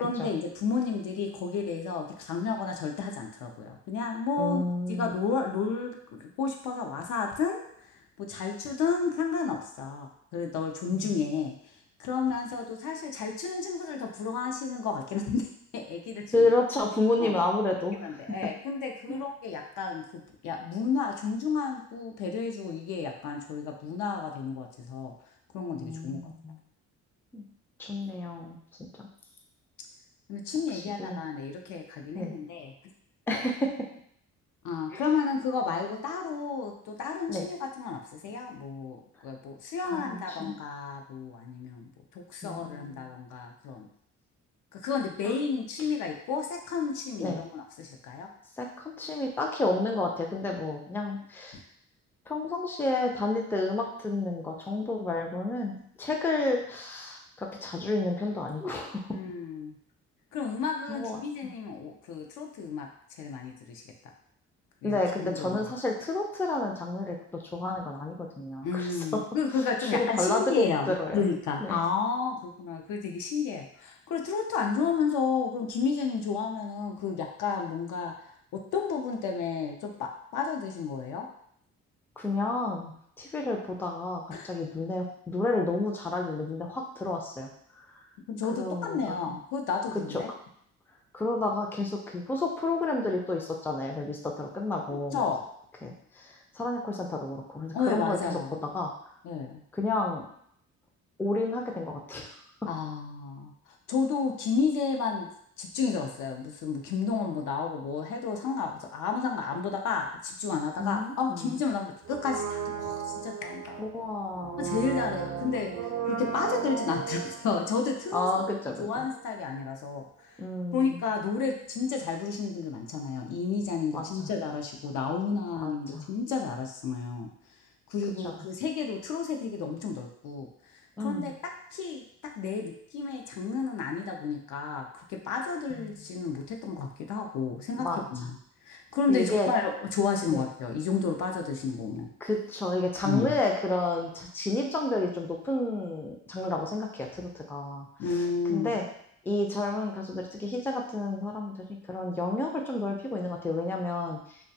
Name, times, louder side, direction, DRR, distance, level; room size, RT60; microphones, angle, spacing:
voice 1, 0.0-4.6 4.9-7.6 8.2-11.5 12.0-15.5 15.7-16.3 17.2-17.4 17.9-25.1 25.5-26.2 30.3-32.7 34.6-41.9 42.1-43.9 44.7-48.3 59.1-59.8 60.3-62.9 63.2-63.8 64.8-65.6 68.6-78.1 78.5-81.3 84.3-84.5 88.3-90.3 94.9-95.4 97.7-98.6 99.2-99.6 102.7-103.5 103.9-105.3 105.6-113.8 114.6-118.3 118.8-120.0 120.7-127.3 127.9-130.5 131.0-131.3 131.7-138.4 138.6-142.1 143.0-143.4 148.0-148.8, left 5 dB, 80° left, 3 dB, 0.5 m, -31 dB
voice 2, 4.4-5.1 10.9-11.1 16.3-18.3 19.1-19.2 25.7-26.6 27.3-27.4 27.8-28.9 30.7-31.2 32.1-32.3 33.3-33.7 34.9-35.0 37.3-37.4 39.9-40.6 42.4-43.1 45.2-45.4 47.2-47.4 48.6-51.6 52.3-59.2 60.9-61.2 64.8-67.2 67.5-68.9 69.5-71.2 71.6-71.8 82.2-82.9 83.2-87.5 88.5-89.1 91.1-95.2 95.8-98.9 99.7-100.2 101.2-102.3 110.8-111.6 113.8-114.7 118.1-119.0 120.4-121.1 123.9-124.3 125.6-126.1 128.2-128.3 131.0-131.3 135.7-135.9 137.7-138.0 139.1-139.5 140.3-140.4 142.2-147.9 148.5-148.8 149.3-154.4, left 2 dB, 5° left, 1 dB, 0.3 m, -31 dB
Brass instrument, 112.0-118.9 119.1-119.2, right 7 dB, 70° right, 0.5 m, -36 dB
2.3 x 2.2 x 2.6 m, 0.67 s
cardioid pair, 90°, 30 cm